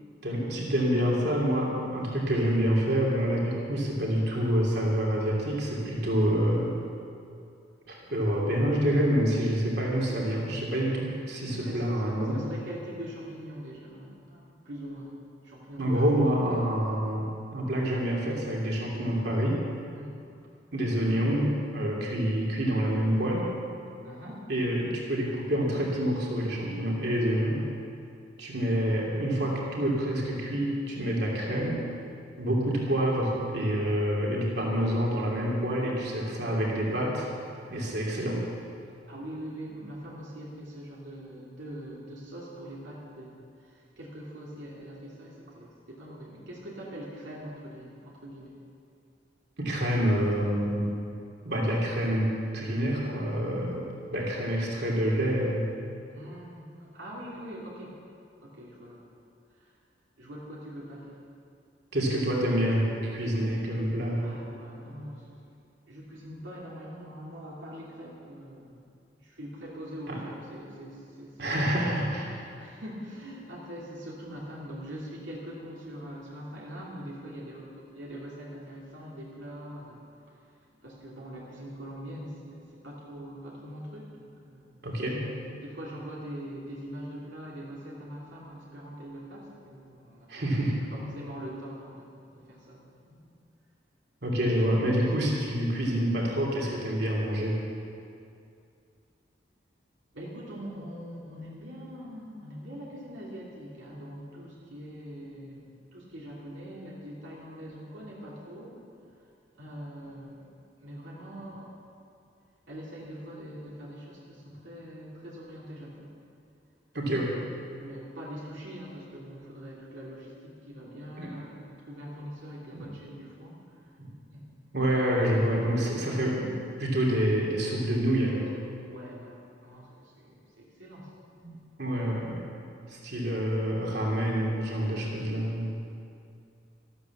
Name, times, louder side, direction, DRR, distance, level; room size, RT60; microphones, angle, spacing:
voice 1, 0.2-6.8 7.9-12.4 15.8-19.6 20.7-23.5 24.5-27.6 28.4-31.8 32.4-37.3 37.7-38.4 49.6-50.9 51.4-55.7 61.9-64.4 70.1-70.2 71.4-72.3 84.8-85.3 90.3-90.8 94.2-97.6 116.9-117.4 121.2-121.3 122.7-122.8 124.0-124.1 124.7-126.5 126.8-128.5 131.4-131.5 131.8-132.5 132.9-135.7, equal, 65° right, -3 dB, 3.0 m, -27 dB
voice 2, 11.6-15.1 15.4-16.3 20.0-20.2 24.0-24.5 39.1-48.5 56.1-58.0 58.4-59.1 59.6-59.7 60.2-61.2 64.2-65.5 65.9-68.8 69.1-71.5 72.0-72.1 72.6-80.5 80.8-84.8 85.6-90.5 90.9-93.2 100.1-108.8 109.6-110.5 110.8-111.8 112.7-116.1 117.8-123.6 124.3-124.5 128.9-131.1, equal, 90° right, -4 dB, 2.7 m, -43 dB
13.0 x 13.0 x 7.2 m, 2.4 s
head